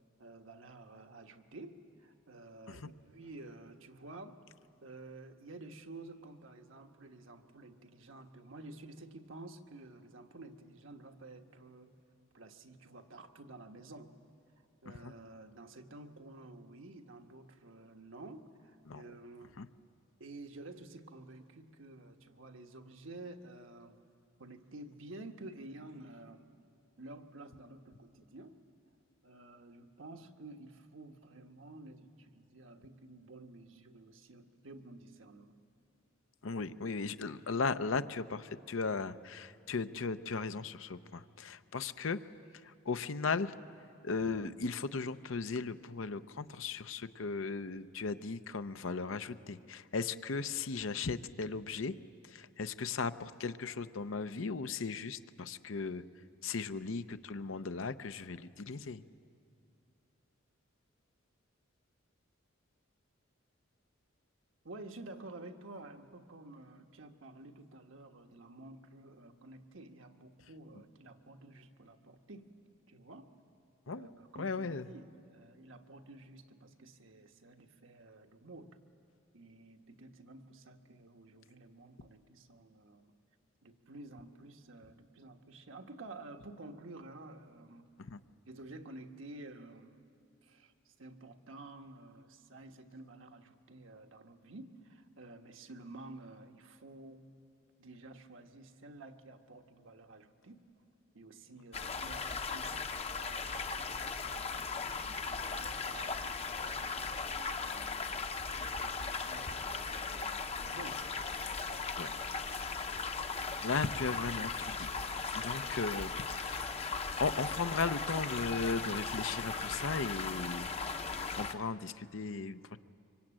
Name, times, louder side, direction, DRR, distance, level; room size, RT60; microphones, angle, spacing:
voice 1, 0.2-4.4 4.8-12.0 12.3-14.1 14.8-19.5 20.2-24.0 24.4-26.5 27.0-28.6 29.2-35.5 64.6-72.4 72.9-73.3 73.9-78.7 79.3-83.1 83.6-87.9 88.5-90.0 90.4-97.2 97.8-100.6 101.1-104.7 105.2-108.0 108.6-111.1 111.7-112.7, right 2 dB, 80° right, 5 dB, 1.4 m, -51 dB
voice 2, 36.4-42.2 42.5-43.5 44.0-51.9 52.2-56.0 56.4-59.0 73.9-74.1 74.3-74.9 88.1-88.2 112.0-112.1 113.6-114.9 115.3-120.7 121.1-122.8, left 4 dB, 80° left, 11 dB, 0.7 m, -37 dB
sound 1, 101.7-121.5, left 4 dB, 30° left, 0.7 m, -38 dB
25.0 x 24.5 x 8.9 m, 2.5 s
head